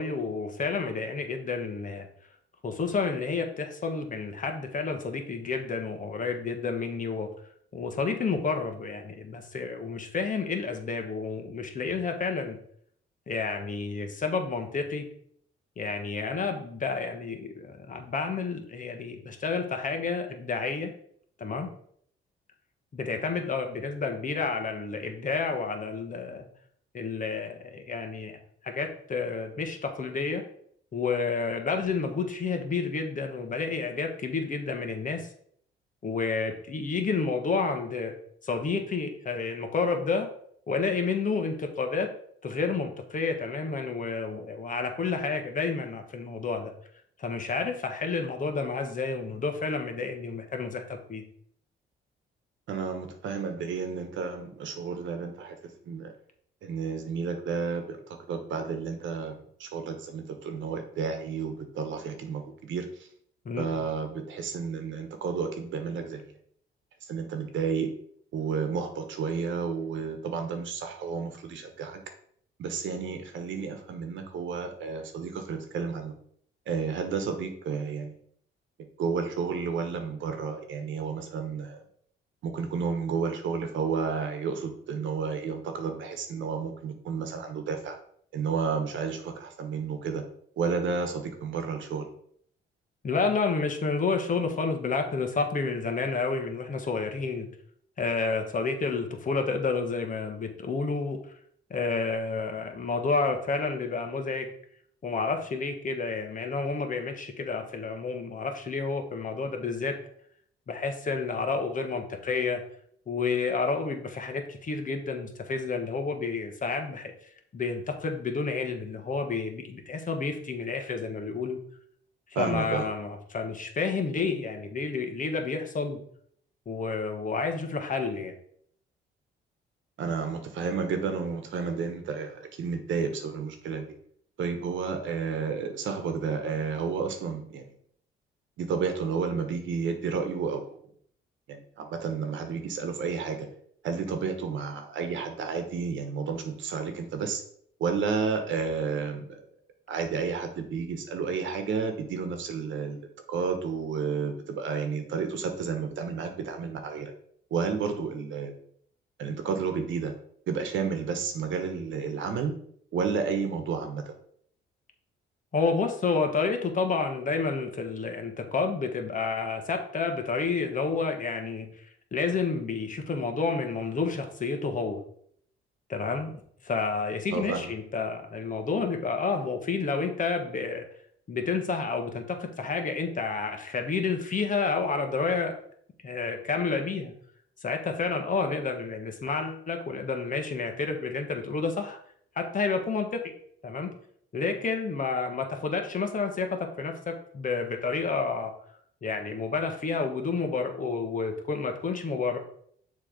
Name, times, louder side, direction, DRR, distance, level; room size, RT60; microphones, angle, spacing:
voice 1, 0.0-2.1 2.6-7.3 7.7-12.6 13.3-15.1 15.8-20.9 21.4-21.7 22.9-26.5 26.9-30.4 30.9-35.3 36.0-38.1 38.4-40.3 40.7-42.1 42.4-46.7 47.2-51.2 63.4-63.7 93.0-97.5 98.0-101.3 101.7-104.5 105.0-110.0 110.7-112.6 113.1-117.1 117.5-121.6 122.3-126.0 126.7-128.3 165.5-171.7 172.1-175.0 175.9-180.9 181.3-185.6 186.0-187.1 187.6-192.0 192.4-193.3 193.6-193.9 194.3-198.5 199.0-202.4, left 4 dB, 40° left, 5 dB, 1.2 m, -30 dB
voice 2, 52.7-55.6 55.9-56.1 56.6-59.3 59.6-63.1 63.6-66.2 67.1-67.9 68.3-72.0 72.6-76.1 76.7-78.2 78.8-81.8 82.4-88.0 88.3-90.2 90.6-92.1 122.3-122.9 130.0-133.9 134.4-137.7 138.6-140.8 141.5-143.5 143.8-147.4 147.8-149.4 149.9-157.1 157.5-158.6 159.2-160.1 160.5-162.5 162.9-164.1 177.3-177.7, right 5 dB, 75° right, 6 dB, 1.2 m, -31 dB
6.7 x 3.2 x 5.0 m, 0.64 s
cardioid pair, 90°, 20 cm